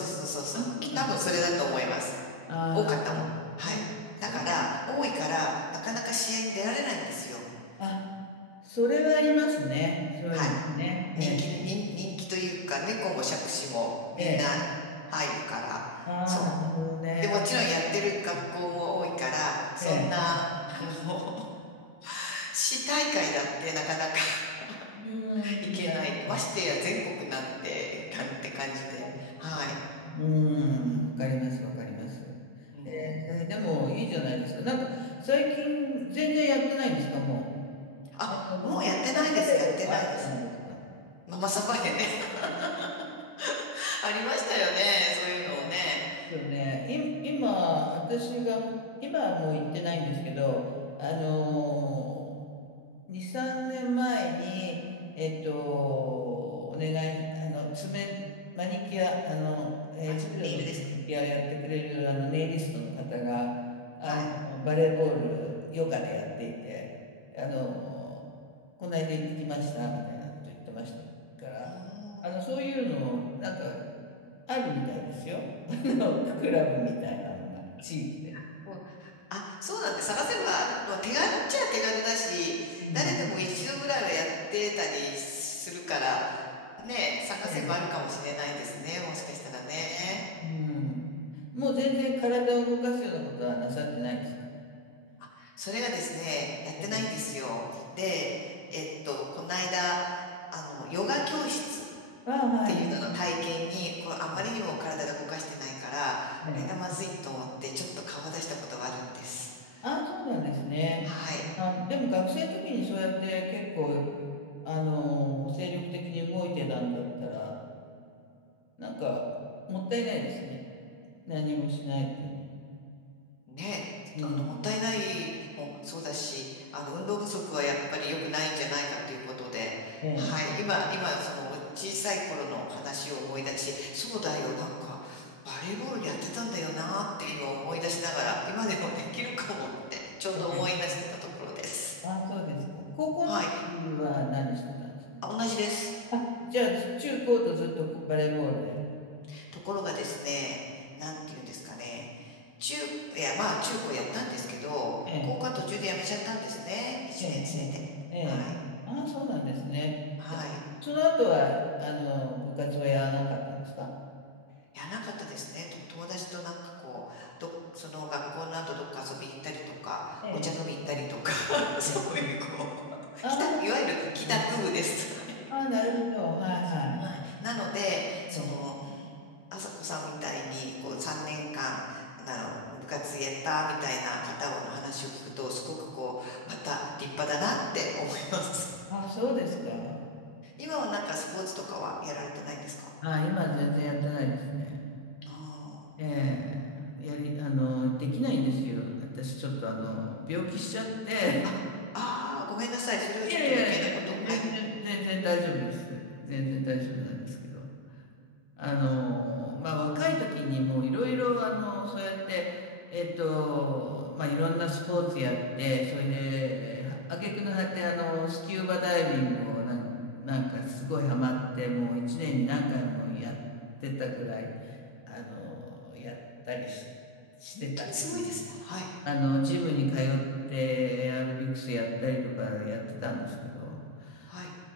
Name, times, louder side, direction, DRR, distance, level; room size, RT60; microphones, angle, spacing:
voice 1, 0.0-2.1 2.7-3.2 3.6-3.8 4.2-7.4 10.3-10.5 11.2-14.6 15.1-16.5 17.2-21.5 22.0-24.5 25.4-29.8 32.7-33.2 38.2-40.1 41.3-42.9 43.4-46.3 60.1-60.8 64.0-64.2 71.6-72.4 78.3-84.3 84.5-86.5 86.8-90.2 95.4-100.2 100.5-101.9 102.7-109.9 111.0-111.4 123.5-123.8 124.2-141.9 143.3-143.5 145.2-145.9 149.3-157.7 158.2-158.5 160.2-160.6 164.7-166.6 166.8-167.5 167.7-172.2 172.5-172.6 173.1-175.2 175.7-175.9 176.9-179.1 179.5-188.7 190.4-192.9 195.2-195.8 201.9-204.4 227.5-228.9 234.3-234.5, left 3 dB, 85° left, -1 dB, 3.6 m, -33 dB
voice 2, 0.5-1.1 2.5-2.9 3.6-3.8 4.3-4.6 7.8-8.0 8.6-11.4 14.2-14.4 16.1-17.4 19.8-20.0 24.9-26.0 26.3-26.4 29.0-29.6 30.1-32.3 32.8-37.5 38.3-40.8 45.6-45.7 46.3-48.7 49.0-50.7 51.0-52.4 53.1-54.8 55.1-58.2 58.5-63.5 64.0-66.9 67.3-68.2 68.8-71.1 71.4-71.7 72.2-73.8 74.5-78.4 82.8-83.1 87.4-87.7 90.0-90.1 90.4-91.1 91.5-94.3 96.9-97.0 102.3-102.8 106.4-106.7 109.8-111.1 111.6-114.0 114.6-117.6 118.8-119.2 119.7-120.6 121.3-122.5 124.1-124.6 130.0-130.3 140.5-140.6 142.0-144.9 146.1-148.8 155.1-155.3 157.2-157.7 158.1-158.4 158.9-159.9 160.3-163.9 170.2-171.0 171.8-172.3 173.2-174.4 175.5-177.1 178.3-178.5 188.9-190.0 193.0-194.8 196.0-201.5 203.3-207.6 208.6-212.6 212.9-223.4 223.8-224.5 225.1-226.2 226.5-226.8 227.4-228.3 229.0-230.2 230.5-233.8 234.1-234.3, left 2 dB, 35° left, 0 dB, 1.5 m, -30 dB
18.5 x 12.5 x 4.1 m, 2.6 s
omnidirectional pair, 3.4 m